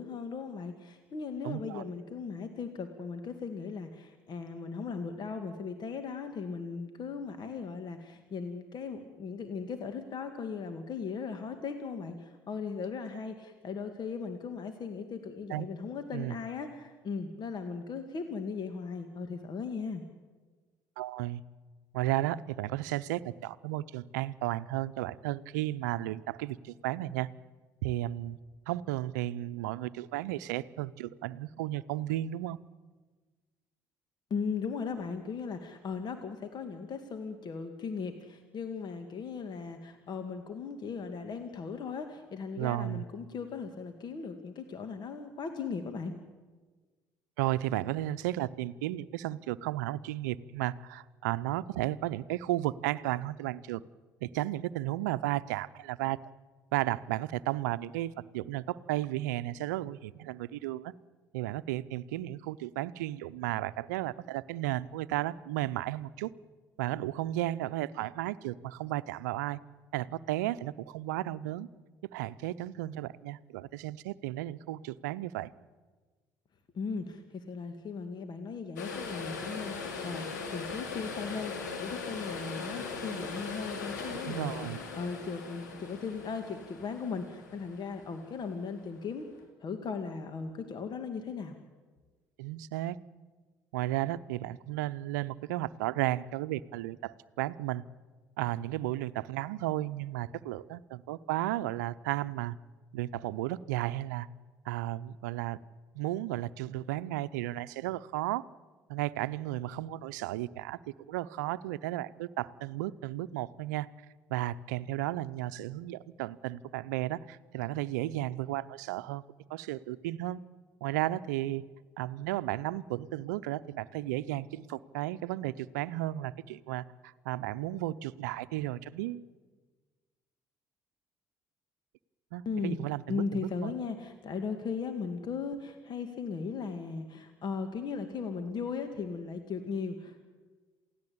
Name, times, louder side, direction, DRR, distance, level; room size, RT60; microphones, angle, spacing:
voice 1, 0.0-20.0 34.3-46.1 76.7-89.3 89.6-91.6 132.5-132.8 133.1-140.2, left 5 dB, 50° left, 7 dB, 2.1 m, -37 dB
voice 2, 1.4-1.8 15.5-15.7 16.1-16.4 21.0-21.4 21.9-27.3 27.8-28.4 28.7-32.6 42.6-43.0 47.4-53.8 54.2-56.2 56.7-60.9 61.3-66.3 66.8-69.6 69.9-71.7 72.1-75.5 84.2-84.8 92.4-93.0 93.7-97.8 98.4-102.6 102.9-104.3 104.6-105.6 105.9-108.4 108.9-110.8 111.1-113.9 114.3-119.2 119.5-120.4 120.8-121.6 122.0-129.3 132.3-133.7, right 15 dB, 80° right, 15 dB, 0.6 m, -34 dB
sound 1, 78.8-89.1 89.4-89.5, left 4 dB, 90° left, 3.5 m, -40 dB
28.0 x 17.0 x 8.7 m, 1.4 s
hypercardioid pair, 55°, 9 cm